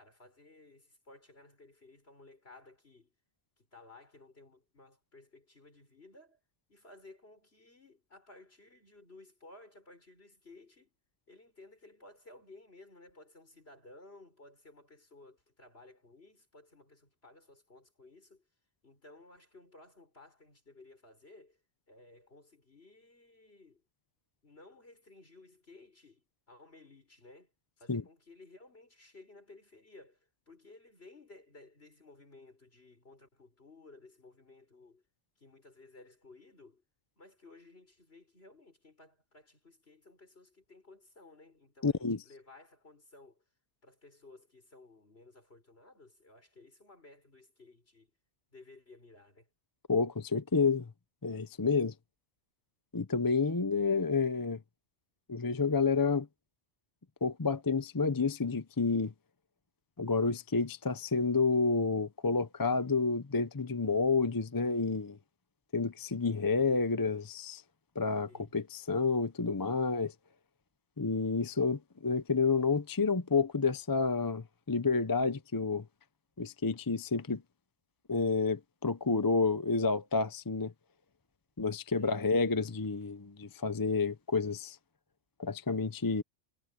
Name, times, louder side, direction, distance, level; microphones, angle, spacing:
voice 1, 0.0-3.1 3.6-6.4 6.7-10.9 11.3-18.4 18.8-21.6 21.9-23.8 24.4-27.5 27.8-35.0 35.4-36.8 37.2-43.4 43.8-48.1 48.5-49.5 68.3-68.6 81.9-82.2 82.6-82.8, left 2 dB, 55° left, 6.0 m, -57 dB
voice 2, 41.8-42.2 49.9-50.9 51.2-51.9 52.9-54.6 55.3-56.3 57.2-59.1 60.0-65.2 65.7-67.6 68.0-70.1 71.0-75.9 76.4-77.4 78.1-80.7 81.6-84.8 85.4-86.2, left 4 dB, 25° left, 0.6 m, -29 dB
omnidirectional pair, 1.3 m